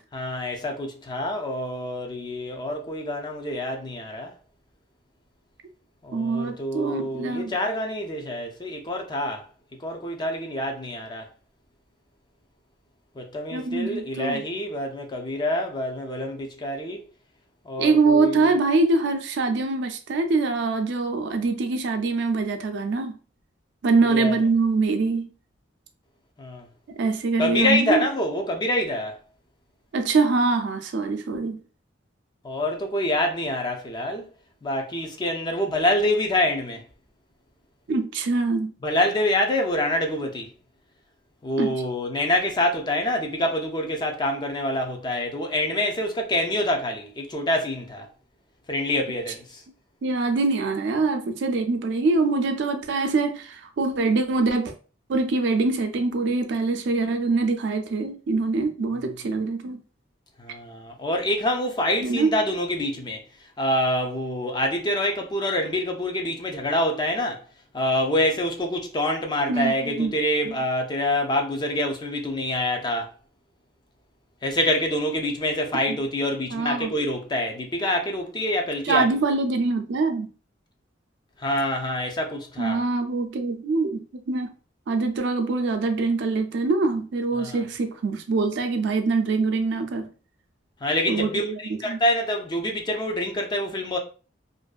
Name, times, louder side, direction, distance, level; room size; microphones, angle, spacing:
voice 1, 0.1-4.3 6.0-9.5 9.8-11.3 13.2-17.0 17.7-18.5 24.1-24.4 26.4-26.7 27.4-29.2 32.4-34.3 34.6-36.8 38.8-40.5 41.4-48.1 48.7-49.6 60.4-63.2 63.6-67.4 67.7-73.1 74.4-79.1 81.4-82.8 87.4-87.6 90.8-94.0, left 1 dB, 25° left, 0.4 m, -26 dB
voice 2, 6.1-7.5 13.5-14.4 17.8-23.1 23.8-25.3 27.0-28.1 29.9-31.6 37.9-38.7 41.6-41.8 50.0-54.7 55.1-59.8 62.0-62.3 69.5-70.1 70.5-70.6 75.9-76.0 76.5-77.0 78.8-80.3 82.6-84.6 84.9-90.1 91.1-92.0, right 3 dB, 65° right, 0.4 m, -24 dB
2.6 x 2.1 x 2.3 m
head